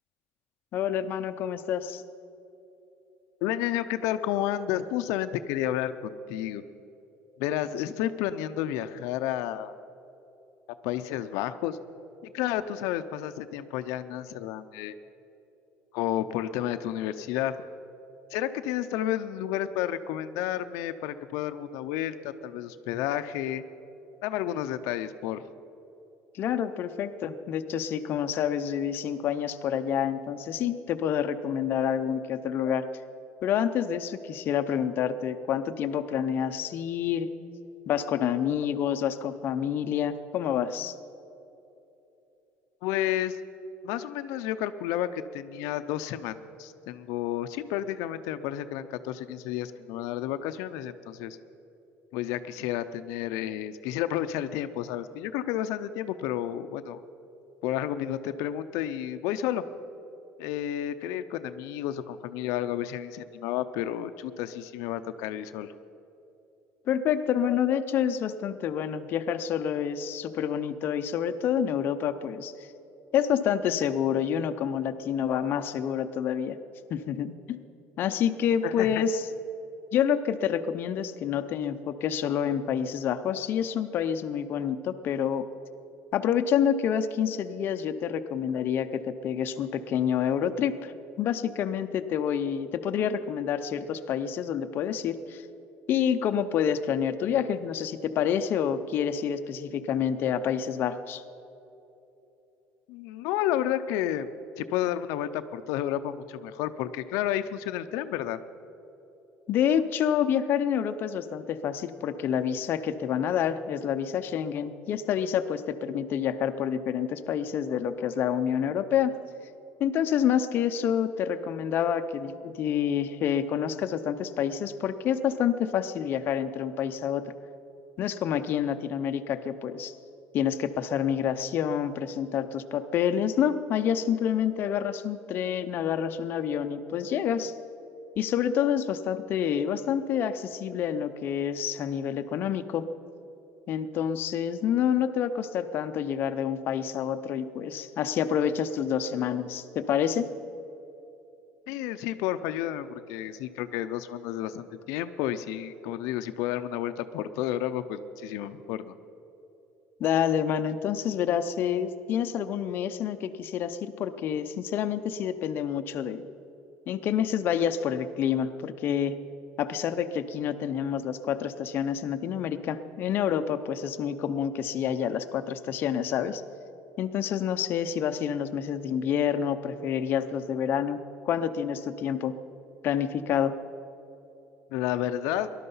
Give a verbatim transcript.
Hola hermano, ¿cómo estás? Hola, ñaño, ¿qué tal? ¿Cómo andas? Justamente quería hablar contigo. Verás, estoy planeando viajar a, a Países Bajos. Y claro, tú sabes, pasaste tiempo allá en Ámsterdam, eh, co- por el tema de tu universidad. ¿Será que tienes tal vez lugares para recomendarme, para que pueda darme una vuelta, tal vez hospedaje? Dame algunos detalles, por. Claro, perfecto. De hecho, sí, como sabes, viví cinco años por allá, entonces sí, te puedo recomendar algún que otro lugar. Pero antes de eso, quisiera preguntarte, ¿cuánto tiempo planeas ir? ¿Vas con amigos? ¿Vas con familia? ¿Cómo vas? Pues más o menos yo calculaba que tenía dos semanas. Tengo, sí, prácticamente me parece que eran catorce, quince días que me van a dar de vacaciones, entonces pues ya quisiera tener, eh, quisiera aprovechar el tiempo, ¿sabes? Que yo creo que es bastante tiempo, pero bueno, por algo mismo te pregunto y voy solo. Eh, quería ir con amigos o con familia o algo, a ver si alguien se animaba, pero chuta, sí, sí me va a tocar ir solo. Perfecto, hermano. De hecho, es bastante bueno. Viajar solo es súper bonito y sobre todo en Europa, pues es bastante seguro y uno como latino va más seguro todavía. Así que, pues, yo lo que te recomiendo es que no te enfoques solo en Países Bajos. Sí, es un país muy bonito, pero aprovechando que vas quince días, yo te recomendaría que te pegues un pequeño Eurotrip. Básicamente te voy, te podría recomendar ciertos países donde puedes ir y cómo puedes planear tu viaje. No sé si te parece o quieres ir específicamente a Países Bajos. No, la verdad que si puedo darme una vuelta por toda Europa, mucho mejor, porque claro, ahí funciona el tren, ¿verdad? De hecho, viajar en Europa es bastante fácil porque la visa que te van a dar es la visa Schengen y esta visa pues te permite viajar por diferentes países de lo que es la Unión Europea. Entonces, más que eso, te recomendaba que di- di- eh, conozcas bastantes países porque es bastante fácil viajar entre un país a otro. No es como aquí en Latinoamérica que pues tienes que pasar migración, presentar tus papeles. No, allá simplemente agarras un tren, agarras un avión y pues llegas. Y sobre todo es bastante, bastante accesible en lo que es a nivel económico. Entonces, no, no te va a costar tanto llegar de un país a otro y pues así aprovechas tus dos semanas. ¿Te parece? Sí, sí, porfa, ayúdame, porque sí, creo que dos semanas es bastante tiempo y si, como te digo, si puedo darme una vuelta por toda Europa, pues muchísimo mejor, ¿no? Dale, hermano. Entonces, verás, eh, ¿tienes algún mes en el que quisieras ir? Porque sinceramente sí depende mucho de en qué meses vayas por el clima, porque a pesar de que aquí no tenemos las cuatro estaciones en Latinoamérica, en Europa pues es muy común que sí haya las cuatro estaciones, ¿sabes? Entonces no sé si vas a ir en los meses de invierno o preferirías los de verano. ¿Cuándo tienes tu tiempo planificado? La verdad.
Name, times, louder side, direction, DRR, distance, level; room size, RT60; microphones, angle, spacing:
voice 1, 0.7-2.0 26.3-32.8 33.4-37.3 37.9-40.9 66.9-72.5 73.1-76.6 76.9-77.6 78.0-79.2 79.9-85.5 86.1-95.4 95.9-101.2 109.5-119.2 119.8-127.2 128.0-129.9 130.3-137.5 138.2-142.9 143.7-150.3 160.0-166.2 166.9-169.2 169.6-176.4 177.0-181.0 181.3-182.3 182.8-183.5, left 8 dB, 45° left, 8 dB, 0.6 m, -28 dB
voice 2, 3.4-6.6 7.4-9.7 10.8-11.8 12.3-14.9 15.9-17.6 18.3-23.6 24.2-25.4 42.8-43.4 43.8-51.4 52.1-57.0 57.6-59.6 60.4-65.7 78.6-79.0 102.9-104.3 104.6-108.4 151.7-158.9 184.7-185.5, left 12 dB, 85° left, 10 dB, 0.6 m, -31 dB
18.5 x 12.0 x 5.5 m, 2.9 s
cardioid pair, 160°, 5 cm